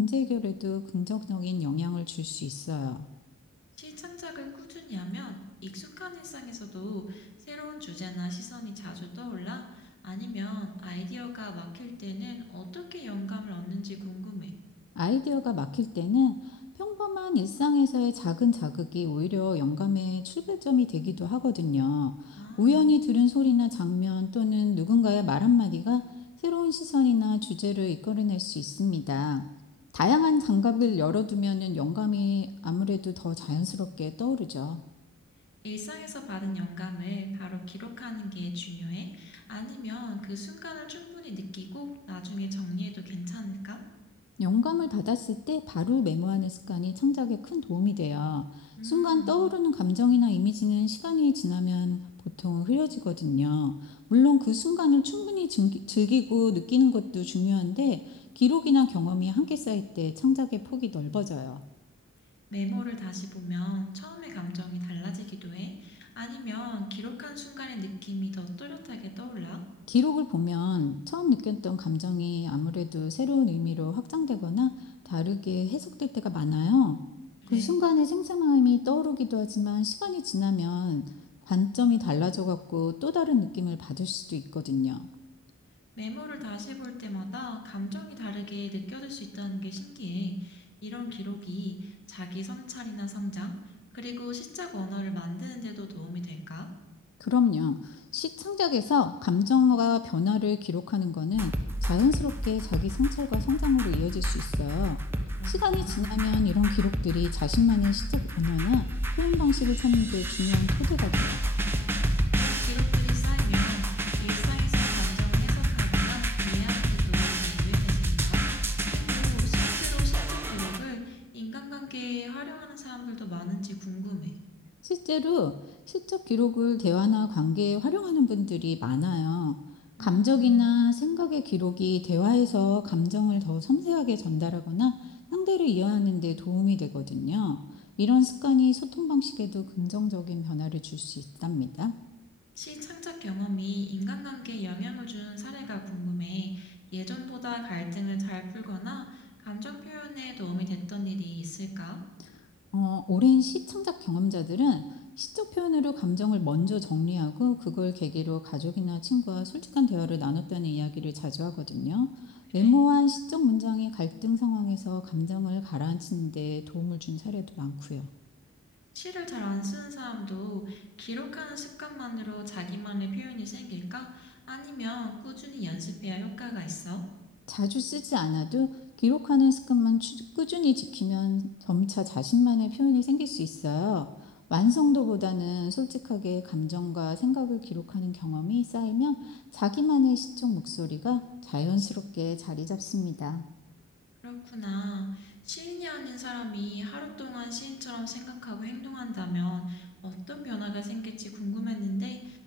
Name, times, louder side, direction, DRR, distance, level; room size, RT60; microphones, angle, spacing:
voice 1, 0.0-3.1 15.0-26.0 26.4-29.5 29.9-34.8 44.4-61.6 69.9-77.0 77.5-81.1 81.5-85.1 97.2-101.5 101.8-105.0 105.5-108.9 109.2-111.4 124.8-125.5 125.9-129.6 130.0-141.9 152.7-154.8 155.2-168.0 177.5-178.7 179.0-184.1 184.5-193.4, left 6 dB, 90° left, 13 dB, 0.4 m, -26 dB
voice 2, 3.8-14.5 22.3-22.9 35.6-43.8 48.8-49.4 62.5-69.6 77.4-77.7 86.0-93.6 93.9-96.7 105.4-106.1 112.3-124.3 130.0-130.6 142.6-152.0 162.5-162.7 168.9-177.1 194.2-202.4, left 1 dB, 55° left, 5 dB, 1.7 m, -37 dB
sound 1, 101.3-120.8, right 1 dB, 10° right, 0.8 m, -28 dB
12.5 x 10.5 x 6.2 m, 1.0 s
head